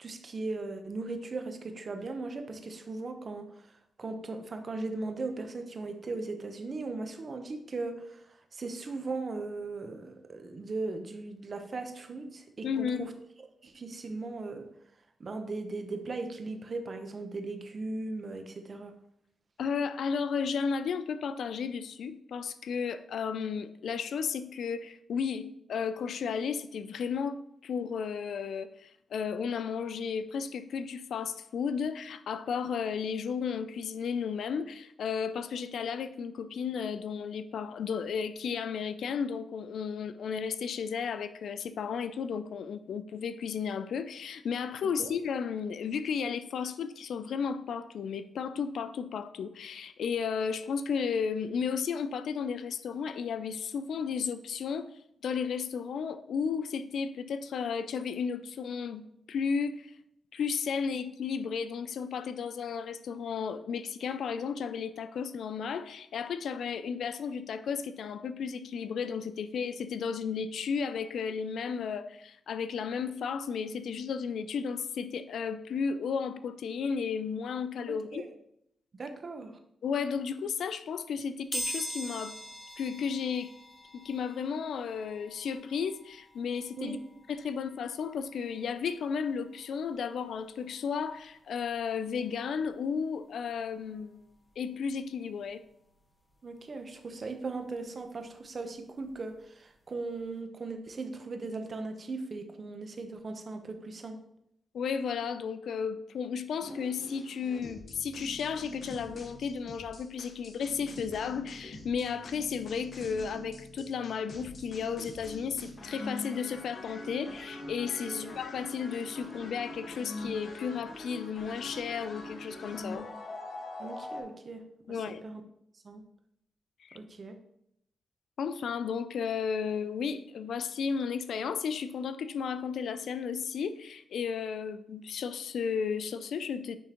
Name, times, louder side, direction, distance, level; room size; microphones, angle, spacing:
voice 1, 0.0-3.4 4.0-7.9 8.5-12.7 13.0-13.1 13.6-14.7 15.2-18.9 45.0-45.1 77.9-78.2 79.0-79.5 86.8-87.0 96.4-104.2 118.1-118.3 123.8-124.6 125.1-125.4 125.8-126.0 126.9-127.3, right 3 dB, 45° right, 0.8 m, -38 dB
voice 2, 12.6-13.1 19.6-54.9 55.2-59.9 60.3-78.2 79.8-82.4 82.8-83.5 83.9-87.0 87.3-94.2 94.6-95.6 104.7-123.1 124.9-125.2 126.8-126.9 128.4-136.8, left 6 dB, 80° left, 0.4 m, -34 dB
sound 1, 81.5-92.2 92.7-92.8 93.9-94.0 94.3-96.4 96.7-99.4 99.7-99.9 100.2-100.3, equal, ahead, 1.5 m, -44 dB
sound 2, 106.6-124.2, left 1 dB, 55° left, 1.1 m, -43 dB
8.9 x 3.7 x 3.0 m
cardioid pair, 70°, 0 cm